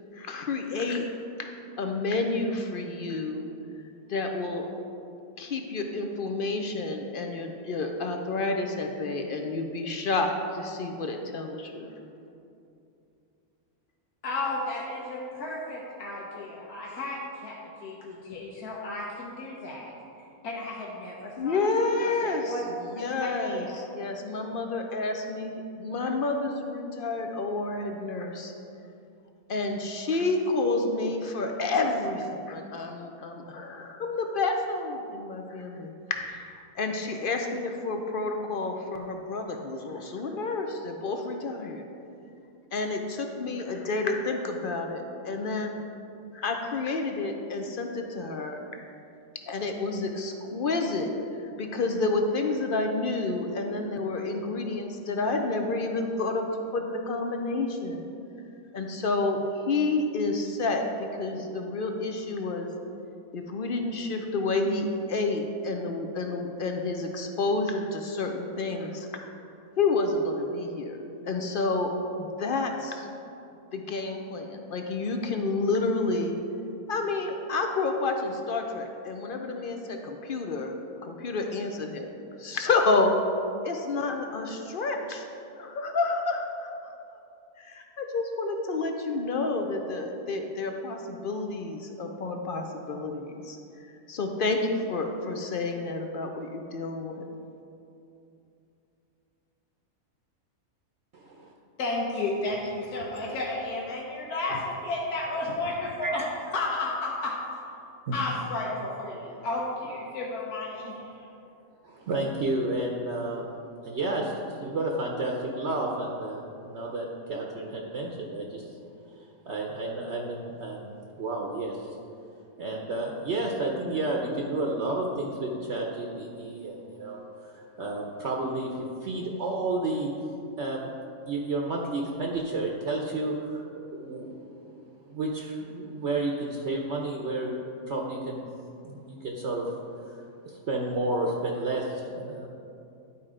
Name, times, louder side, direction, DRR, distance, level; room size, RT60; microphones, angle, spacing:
voice 1, 0.1-1.1 1.4-1.5 1.8-3.5 4.1-4.7 5.4-11.9 21.4-22.6 22.9-28.5 29.5-41.8 42.7-45.8 46.3-48.6 49.5-51.1 51.6-58.0 58.7-62.7 63.3-69.1 69.8-71.0 71.2-73.1 73.7-76.4 76.9-80.7 81.0-82.1 82.4-83.1 83.6-85.3 85.6-87.0 87.6-93.6 94.1-97.3, left 3 dB, 60° left, 4 dB, 0.5 m, -29 dB
voice 2, 14.2-19.9 20.4-21.6 22.0-22.6 23.2-23.8 101.8-106.2 106.5-107.6 108.1-111.2, left 2 dB, 85° left, -4 dB, 1.4 m, -33 dB
voice 3, 101.1-101.5 103.0-103.3 105.6-105.7 106.0-106.3 108.1-108.2 111.8-113.5 113.8-118.8 119.2-122.0 122.6-130.1 130.6-130.9 131.3-133.6 133.9-138.5 138.8-139.7 140.0-142.5, right 2 dB, 55° right, -1 dB, 0.9 m, -31 dB
11.0 x 4.3 x 4.9 m, 2.6 s
omnidirectional pair, 1.5 m